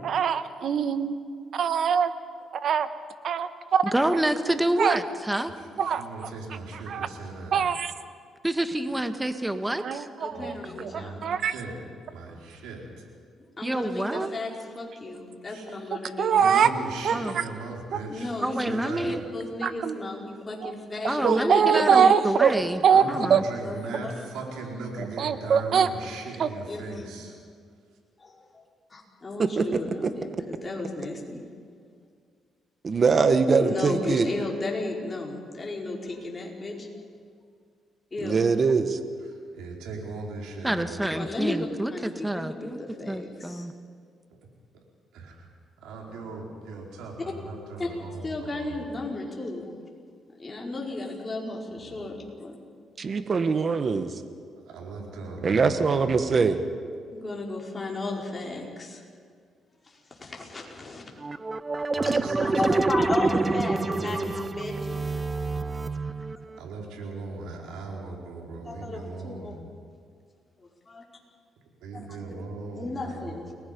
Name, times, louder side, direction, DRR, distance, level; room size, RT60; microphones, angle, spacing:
voice 1, 0.0-1.2 1.5-2.1 2.5-2.9 3.2-3.8 4.8-5.0 5.8-6.3 6.9-7.1 7.5-7.9 9.8-11.5 14.1-14.3 16.2-16.7 17.0-17.4 17.9-18.0 19.6-20.0 20.6-20.7 21.0-22.5 22.8-23.4 25.0-25.9 26.4-26.5, right 7 dB, 60° right, 11 dB, 1.3 m, -23 dB
voice 2, 3.9-5.5 8.4-10.1 13.6-14.3 17.1-17.3 18.4-19.2 21.1-22.8 23.1-23.4 40.6-42.8 43.1-43.7, right 1 dB, 10° right, 9 dB, 1.4 m, -27 dB
voice 3, 5.6-7.6 10.3-10.6 10.9-11.8 12.1-13.1 15.5-15.7 16.4-18.4 18.6-19.1 22.9-27.4 39.2-41.0 44.3-44.4 44.7-44.8 45.1-45.5 45.8-48.8 51.7-52.1 54.7-56.2 61.9-64.5 66.5-69.6 71.8-73.5, right 3 dB, 90° right, 0 dB, 4.7 m, -38 dB
voice 4, 10.2-11.2 13.6-16.4 18.1-22.1 23.6-23.8 26.7-27.0 28.2-28.6 28.9-31.4 33.6-36.9 38.1-38.5 41.1-43.6 47.8-49.7 50.3-52.6 57.1-59.0 59.8-61.0 62.4-64.9 68.6-69.6 70.6-71.0 71.9-72.1 72.7-73.4, left 2 dB, 30° left, -1 dB, 5.1 m, -34 dB
voice 5, 29.4-30.1 32.8-34.3 38.2-39.0 53.0-54.1 55.4-56.6, right 5 dB, 40° right, 9 dB, 1.5 m, -23 dB
sound 1, 61.2-66.6, right 3 dB, 25° right, 0.5 m, -27 dB
29.5 x 21.0 x 5.4 m, 2.1 s
cardioid pair, 90°, 0 cm